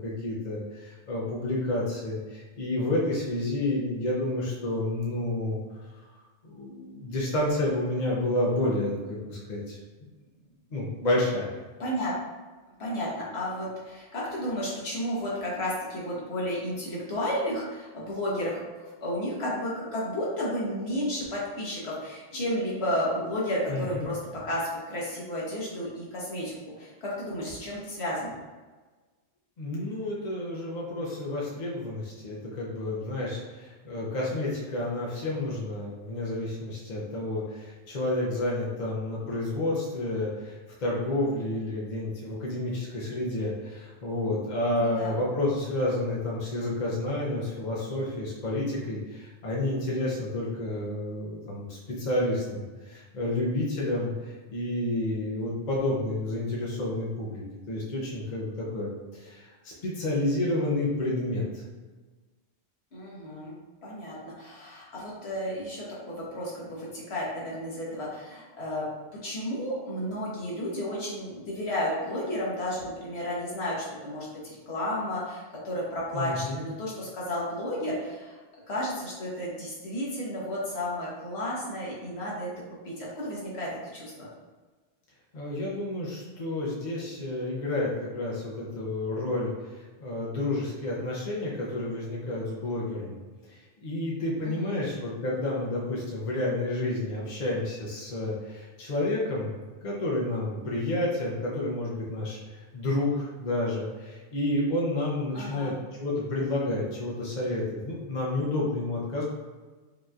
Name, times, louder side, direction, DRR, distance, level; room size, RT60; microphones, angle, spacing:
voice 1, 0.0-5.6 6.4-9.8 10.7-11.5 23.7-24.1 29.6-61.6 76.1-76.6 85.3-93.2 93.5-99.6 99.8-109.2, left 1 dB, 45° left, -5 dB, 0.8 m, -30 dB
voice 2, 11.8-12.1 12.8-24.2 24.4-28.3 44.8-45.2 62.9-63.6 63.8-68.9 69.2-78.4 78.7-82.5 82.8-84.3 94.4-94.8 105.3-105.8, left 1 dB, 65° left, -5 dB, 1.3 m, -32 dB
5.0 x 3.0 x 2.4 m, 1.3 s
omnidirectional pair, 1.2 m